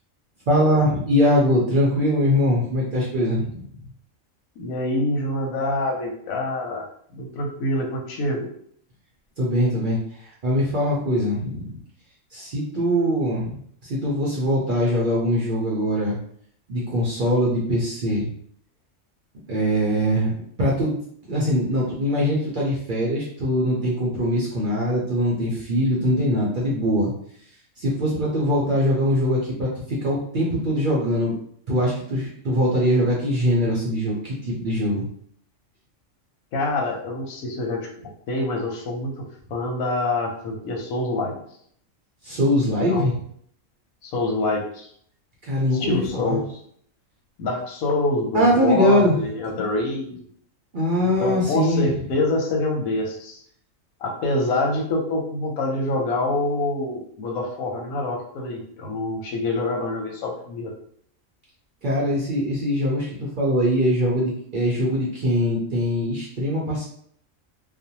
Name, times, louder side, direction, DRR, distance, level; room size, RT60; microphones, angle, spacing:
voice 1, 0.5-3.5 9.4-11.8 12.3-16.2 16.7-18.3 19.5-20.3 20.6-21.0 21.3-27.1 27.8-31.4 31.7-35.0 42.2-43.1 45.4-46.4 48.3-49.2 49.5-49.6 50.7-51.9 61.8-66.8, equal, 60° right, -5 dB, 0.5 m, -22 dB
voice 2, 4.6-6.8 7.2-8.5 36.5-37.9 38.3-39.3 39.5-41.4 42.9-43.1 44.0-44.9 45.7-46.6 47.4-50.2 51.2-53.4 54.0-60.7, left 2 dB, 85° left, 1 dB, 1.0 m, -26 dB
2.5 x 2.1 x 2.8 m, 0.64 s
omnidirectional pair, 1.4 m